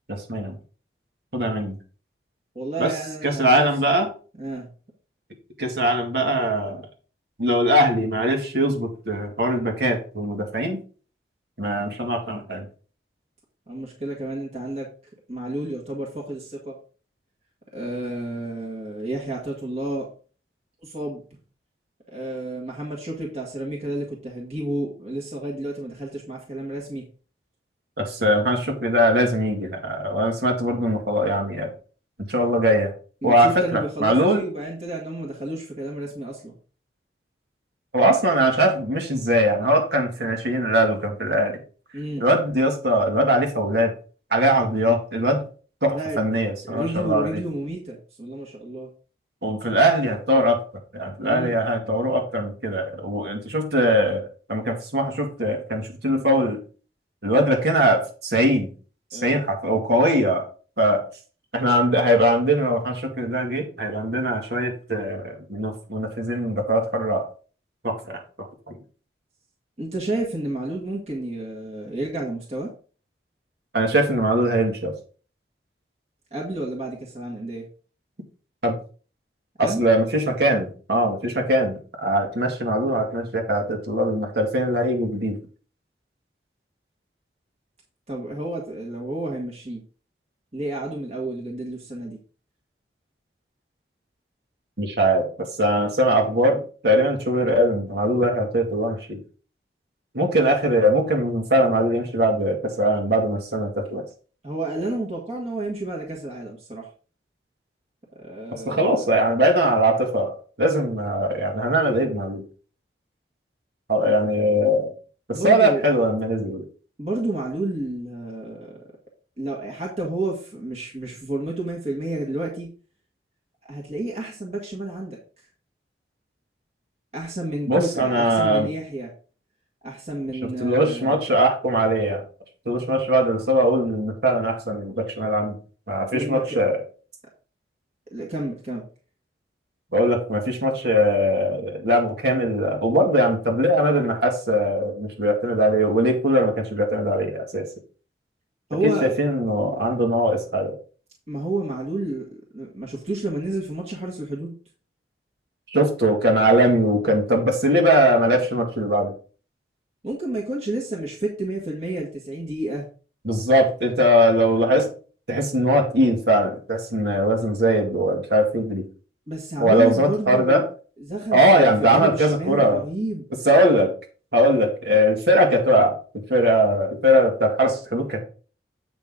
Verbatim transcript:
رسميا خدها مني. والله بس كأس يعني العالم بس. بقى، اه. كأس العالم بقى لو الأهلي ما عرفش يظبط حوار الباكات والمدافعين، ما مش هنعرف نعمل حاجة. المشكلة كمان انت عندك معلول يعتبر فاقد الثقة. آه يحيى عطية الله مصاب. آه محمد شكري بتاع سيراميكا ده اللي كنت هتجيبه لسه لغاية دلوقتي ما دخلتش معاه في كلام رسمي. بس محمد شكري ده لازم يجي، وأنا سمعت برضه إنه خلاص يعني إن شاء الله جاية. وعلى المفروض كانوا فكرة بيخلصوا فيه معلول وبعدين طلع ان هم ما دخلوش في كلام رسمي اصلا. هو أصلا أنا مش عارف مش إزاي، يعني هو كان في ناشئين الأهلي وكان في الأهلي. امم الواد يا اسطى، الواد عليه فاولات، عليه عرضيات، الواد تحفة لا فنية بس ما شاء الله رجله رجله عليه. مميتة بسم الله ما شاء الله. وفي الأهلي هيتطور أكتر، يعني في الأهلي امم هيطوروه أكتر من كده. وأنت شفت لما كان في سموحة، شفت كان شفت له فاول، الواد راكنها في تسعين تسعين اه حرف وقوية. فإحنا عند... هيبقى عندنا لو محمد شكري ده جه، هيبقى عندنا شوية آه، منف- منفذين من ركلات حرة تحفة، يعني تحفة. انت شايف ان معلول ممكن ي- يرجع لمستواه أنا شايف إن معلول هيمشي أصلا. قبل ولا بعد كأس العالم للأندية؟ طب أصل قبل. مفيش مكان، أه مفيش مكان، هتمشي معلول هتمشي الطلاب المحترفين اللي هيجوا جديد. طب هو لو هو هيمشيه ليه قعدوا من الأول وجدد له السنة دي؟ مش عارف، بس أنا سامع أخبار تقريبا شوبير قال إن معلول رايح يعطيه طلاب يمشي. ممكن آخر ممكن فعلا معلول يمشي بعد كأس العالم، بعد ما السنة تخلص. هو اللي أنا متوقع إن هو يمشي بعد كأس العالم الصراحة. أصل خلاص أه... يعني بعيدا عن العاطفة لازم آه، يعني هنعمل إيه بمعلول؟ آه، يعني آه، بس هو لعب برضو حلو لما نزل. برضو معلول آه، لو حتى وهو في مش مش في فورمته مية في المية دلوقتي هتلاقيه أحسن باك شمال عندك. أحسن من بص كوكا، أحسن من أنا يحيى، أحسن من شفتلوش آه، ماتش احكم عليه، يعني شفتلوش ماتش بعد الاصابه اقول ان فعلا احسن من باك شمال عنده. ما فيش ماتش. لكن لا، كمل كمل. بقول لك ما فيش ماتش آه، لعبه كامل. وبرضه يعني طب ليه عماد النحاس آه، مش بيعتمد عليه، وليه كولر ما كانش بيعتمد عليه اساسي؟ اكيد هو شايفين انه عنده نواقص حاجه. ما هو معلول ما شفتوش لما نزل في ماتش حرس الحدود. شفته كان عالمي وكان، طب بس ليه بقى ما لعبش الماتش اللي بعده؟ ممكن ما يكونش لسه مش فت مية في المية ل تسعين دقيقة. بالظبط. انت لو لاحظت تحس ان هو تقيل فعلا، تحس ان وزن زايد ومش عارف يجري. بس هو لو عمل ظبط الحوار برضو ده اه زخم في يعني في ده الجانب عمل كذا الشمال كوره. رهيب. بس اقول لك هقول لك آه، الفرقه كانت واقعه، الفرقه الفرقه بتاعت حرس الحدود كانت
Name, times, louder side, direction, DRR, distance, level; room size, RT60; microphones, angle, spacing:
voice 1, 0.1-0.6 1.3-1.7 2.8-2.9 3.2-4.1 5.6-6.8 7.4-10.8 11.6-12.7 28.0-31.7 32.3-32.9 33.2-34.4 37.9-41.6 42.2-43.9 44.3-45.4 45.8-47.4 49.4-50.6 50.9-56.6 57.2-58.7 59.1-60.4 60.8-61.0 61.5-67.2 67.8-68.8 73.7-74.9 78.6-78.8 79.6-85.4 94.8-95.3 95.6-99.2 100.1-104.0 108.6-112.4 113.9-114.9 115.3-116.7 127.7-128.7 130.6-132.2 132.7-135.5 135.9-136.8 139.9-147.6 148.8-150.8 155.7-159.1 163.2-164.9 165.3-168.8 169.6-170.6 171.3-172.8 173.5-173.9 174.3-176.0 176.3-178.2, equal, 70° right, 2 dB, 2.1 m, -21 dB
voice 2, 2.6-3.7 4.4-4.7 13.7-14.9 15.3-16.8 17.7-20.1 20.8-21.2 22.1-27.1 33.2-36.6 41.9-42.3 45.9-46.2 46.6-48.9 51.2-51.5 59.1-59.4 69.8-72.7 76.3-77.7 79.6-79.8 88.1-89.8 90.5-92.2 104.4-106.9 108.1-109.1 115.3-115.8 117.0-118.8 119.4-122.7 123.7-125.2 127.1-129.1 129.8-131.2 136.1-136.6 138.1-138.8 148.7-149.1 151.3-154.5 160.0-162.9 169.3-170.6 171.0-173.3, right 2 dB, 35° right, -3 dB, 1.7 m, -30 dB
8.1 x 6.1 x 3.7 m, 0.38 s
head